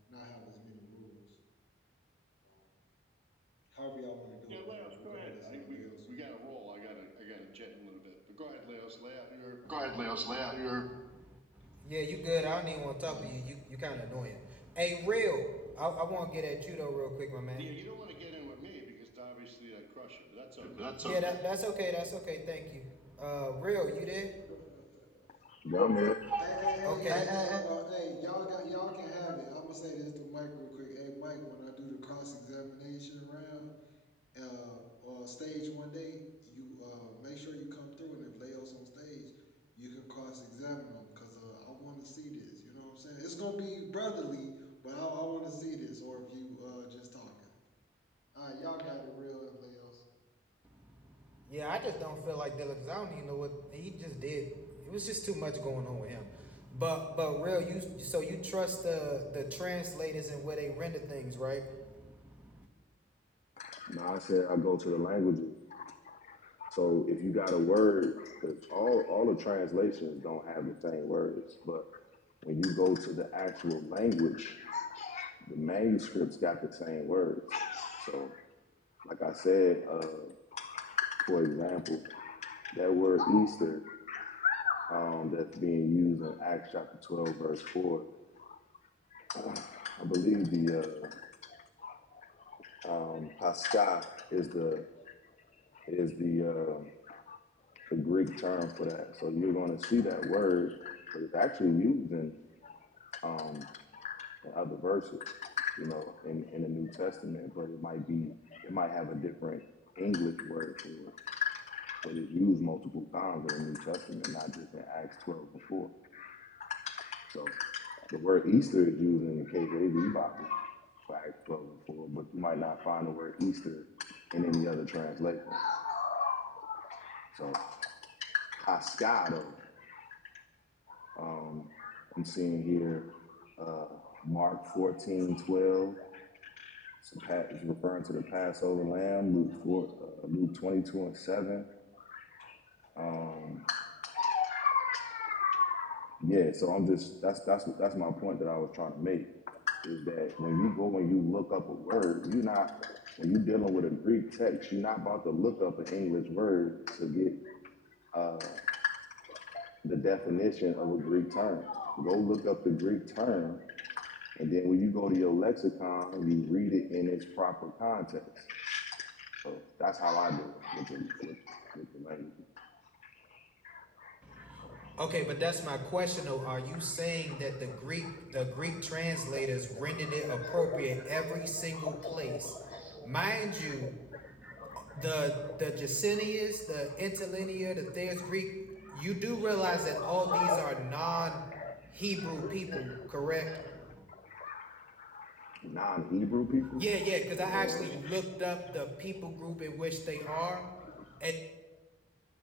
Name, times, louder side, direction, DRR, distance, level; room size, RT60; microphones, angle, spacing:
voice 1, 0.1-1.2 2.4-2.6 3.7-4.9 5.1-6.0 24.5-25.3 26.4-33.7 34.3-39.3 39.8-47.5 48.3-50.0, equal, 65° left, 2 dB, 2.9 m, -43 dB
voice 2, 4.5-9.6 17.6-20.9, right 1 dB, 35° right, 4 dB, 1.5 m, -49 dB
voice 3, 9.7-11.0 11.7-17.7 20.6-24.4 26.3-27.6 51.5-62.6 174.2-194.0 196.3-200.7 200.9-201.3, equal, 10° right, 3 dB, 1.4 m, -36 dB
voice 4, 25.4-26.3 26.6-27.0 27.3-27.5 29.3-29.4 63.6-71.9 72.4-78.5 79.0-88.1 88.4-88.6 89.1-95.1 95.7-97.4 97.8-102.3 102.6-109.7 110.0-130.4 130.9-141.7 141.9-142.6 143.0-157.6 158.1-172.7 173.0-175.0 176.7-177.8 178.0-178.7 179.1-179.5 179.8-180.8 181.1-181.2 181.7-182.9 183.8-184.3 184.6-184.8 188.1-188.3 189.0-189.1 189.4-190.9 191.5-191.8 192.2-193.1 194.1-196.8 197.5-198.2 200.2-200.5 200.9-201.2, left 4 dB, 35° left, 13 dB, 0.4 m, -33 dB
11.5 x 10.5 x 8.6 m, 1.2 s
head